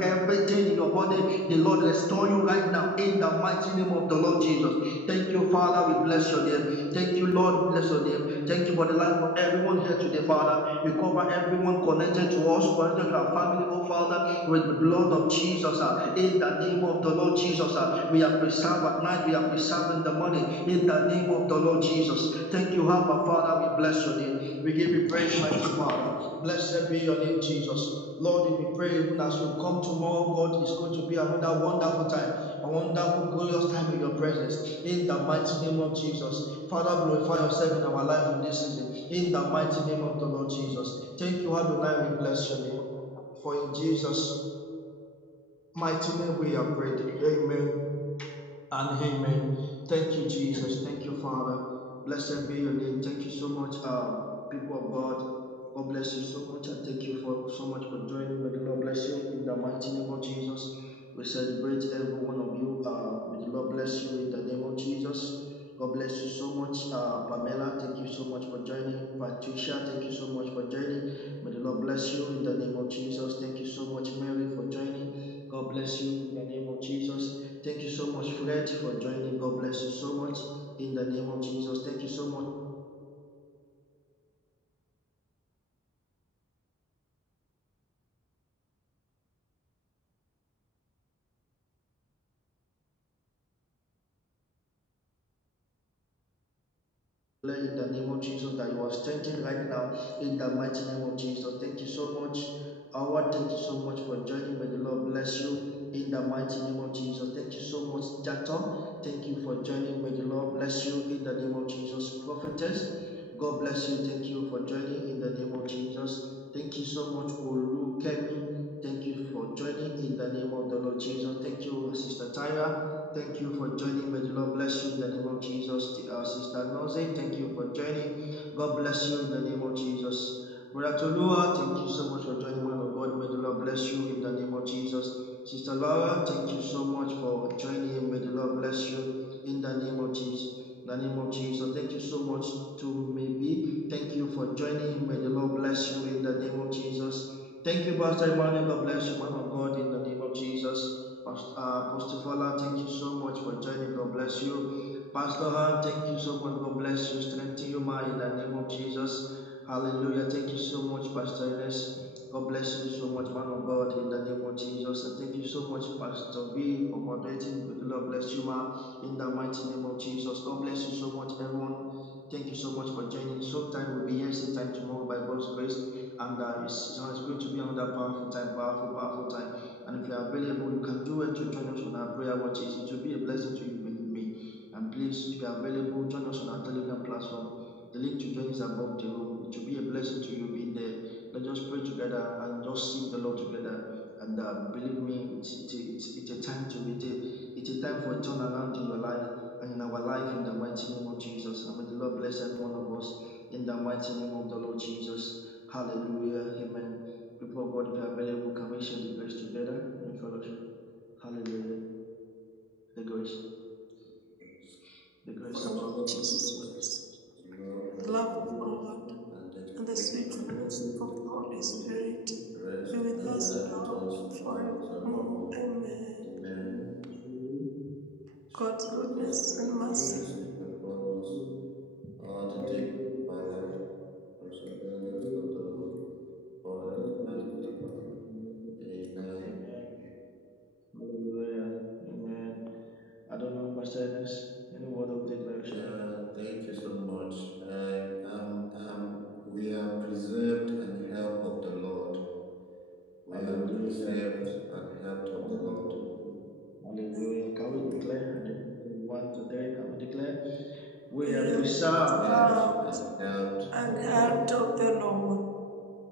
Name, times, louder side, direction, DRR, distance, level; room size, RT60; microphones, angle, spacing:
voice 1, 0.0-27.9 28.2-42.8 43.2-44.3 45.7-47.8 48.2-48.3 48.7-51.6 52.0-54.2 54.5-55.2 55.7-65.3 65.8-77.3 77.6-80.4 80.8-82.4 97.4-102.5 102.9-105.6 105.9-112.8 113.3-116.2 116.5-118.4 118.8-122.8 123.1-135.1 135.5-139.1 139.4-140.5 140.8-147.2 147.6-150.9 151.2-161.9 162.3-171.8 172.3-187.5 187.9-193.8 194.2-199.3 199.6-205.3 205.7-206.9 207.4-210.6 211.2-211.8 213.0-213.4 214.8-215.0 215.2-216.7 218.4-219.2 220.4-221.3 221.5-222.4 223.2-223.7 225.0-225.8 226.5-227.7 230.0-230.8 231.2-231.7 232.5-233.6 235.1-236.0 236.9-238.8 239.4-239.9 240.9-241.7 242.0-242.6 243.3-244.4 244.7-245.9 253.3-254.1 255.4-256.5 256.8-262.2 263.7-264.9, left 1 dB, 5° left, -2 dB, 0.6 m, -30 dB
voice 2, 214.4-214.7 215.3-216.7 217.4-218.5 219.3-219.6 219.9-220.9 221.5-221.8 222.5-225.6 226.2-226.7 228.5-228.6 229.2-230.3 230.6-231.4 232.2-232.8 233.3-233.8 234.4-235.9 236.6-238.1 238.8-239.5 240.0-240.1 245.7-249.1 249.4-252.1 253.3-256.0 257.7-258.1 261.3-261.9 262.2-264.3, equal, 25° right, -3 dB, 1.2 m, -37 dB
voice 3, 215.5-216.5 216.8-217.0 218.0-218.3 218.6-219.0 219.8-222.2 222.9-224.0 224.4-224.8 225.0-226.3 228.5-230.1 257.1-257.4 261.2-261.7 262.2-262.7 263.7-265.4, right 3 dB, 85° right, 6 dB, 0.5 m, -31 dB
5.9 x 4.4 x 5.5 m, 2.5 s
head